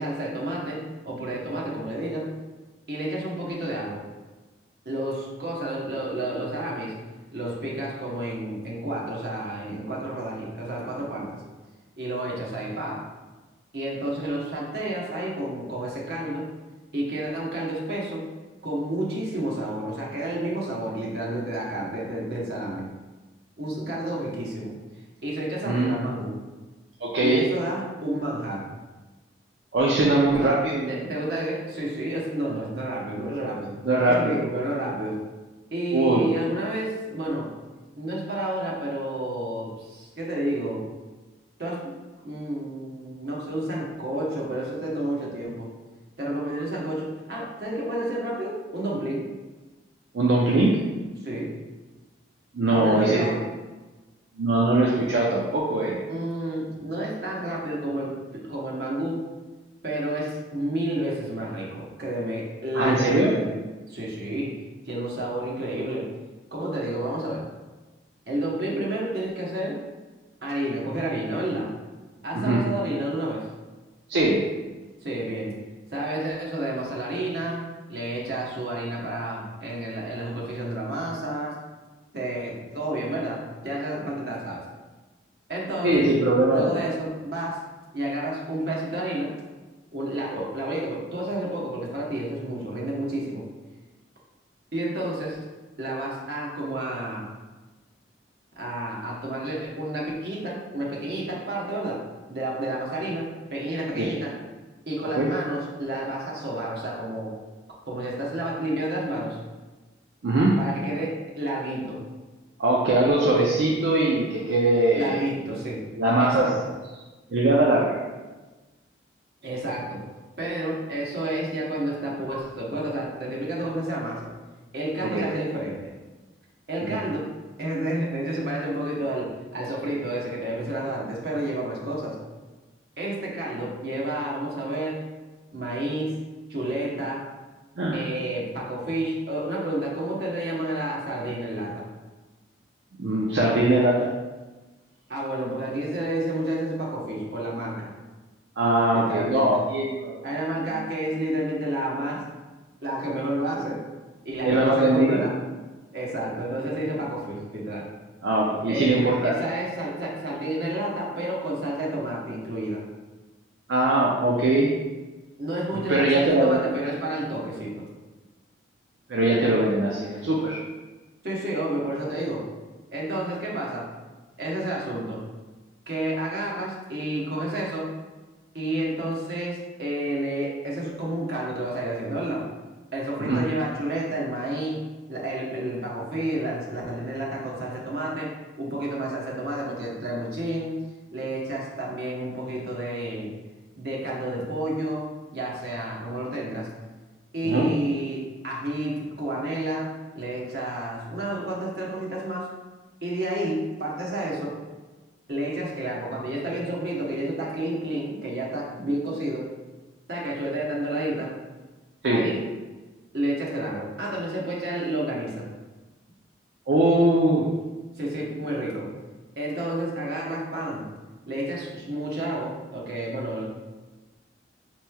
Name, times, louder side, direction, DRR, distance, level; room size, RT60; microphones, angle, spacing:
voice 1, 0.0-2.3 2.9-4.0 4.8-6.9 7.3-11.4 12.0-13.0 13.7-16.5 16.9-18.3 18.6-22.8 23.6-24.7 25.2-26.4 27.2-28.6 30.1-30.6 30.9-35.2 35.7-37.5 37.9-40.8 41.6-42.0 42.2-45.7 46.2-49.3 51.2-51.5 52.7-53.4 56.1-59.3 59.8-63.5 63.9-64.6 64.8-66.1 66.5-67.4 68.3-69.8 70.4-71.7 72.2-73.4 75.0-75.6 75.9-81.6 82.1-84.6 85.5-86.1 86.5-87.6 87.9-89.3 89.9-93.5 94.7-95.4 95.8-97.3 98.6-102.0 102.3-104.3 104.9-107.3 107.8-109.4 110.6-112.0 114.9-115.9 116.2-116.7 119.4-120.0 120.4-124.3 124.7-125.9 126.7-127.3 127.6-132.2 133.0-135.0 135.5-136.1 136.5-137.2 137.9-141.8 145.1-147.9 148.9-149.6 150.2-152.3 152.8-153.8 154.2-155.3 155.9-157.9 158.6-162.8 165.4-167.7 171.2-172.4 172.9-173.8 174.4-175.2 175.9-177.9 178.5-182.4 182.9-184.8 185.1-190.8 191.1-193.3 193.8-196.7 197.3-202.5 203.0-204.6 205.3-209.5 210.1-211.3 212.0-212.5 213.1-215.5 218.0-218.9 219.4-220.9 221.3-223.4, right 1 dB, 60° right, -3 dB, 0.9 m, -30 dB
voice 2, 25.6-26.0 27.0-27.4 29.7-31.0 33.8-34.4 35.9-36.3 50.1-50.8 52.5-53.3 54.4-56.0 62.7-63.3 72.3-72.6 74.1-74.4 85.8-86.9 104.0-104.1 105.1-105.3 110.2-110.6 112.6-115.2 116.0-116.5 117.3-118.0 125.0-125.2 126.8-127.0 137.8-138.0 143.0-144.1 148.6-150.2 150.7-150.8 154.4-155.2 158.2-159.4 163.7-164.7 165.9-166.8 169.1-170.6 183.2-183.4 197.4-197.7 212.0-212.2 216.7-217.5, right 2 dB, 85° right, -4 dB, 0.5 m, -21 dB
5.4 x 3.0 x 2.2 m, 1.2 s
head